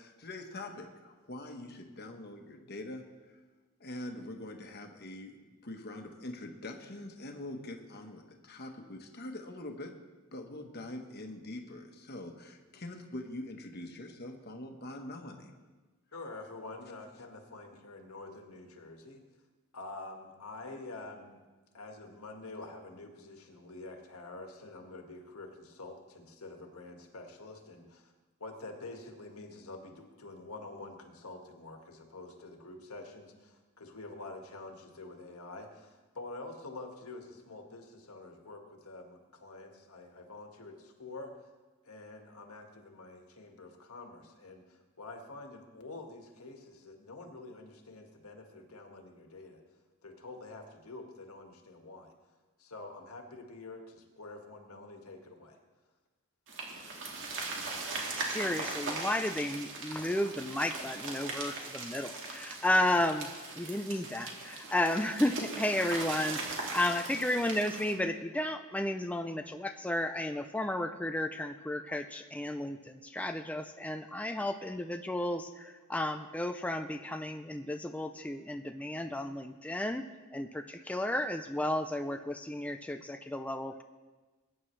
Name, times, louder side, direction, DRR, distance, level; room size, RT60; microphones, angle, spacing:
voice 1, 0.0-3.0 3.8-9.9 10.3-15.5, left 1 dB, 50° left, 4 dB, 1.2 m, -44 dB
voice 2, 16.1-19.2 19.7-21.4 21.7-28.1 28.4-41.3 41.8-49.6 50.0-52.1 52.6-55.6, left 2 dB, 80° left, 3 dB, 1.7 m, -47 dB
sound 1, 56.5-67.9, right 3 dB, 60° right, 2.3 m, -39 dB
voice 3, 58.1-63.3 63.6-80.0 80.3-83.8, left 1 dB, 5° left, 6 dB, 0.4 m, -33 dB
21.5 x 9.4 x 3.2 m, 1.3 s
head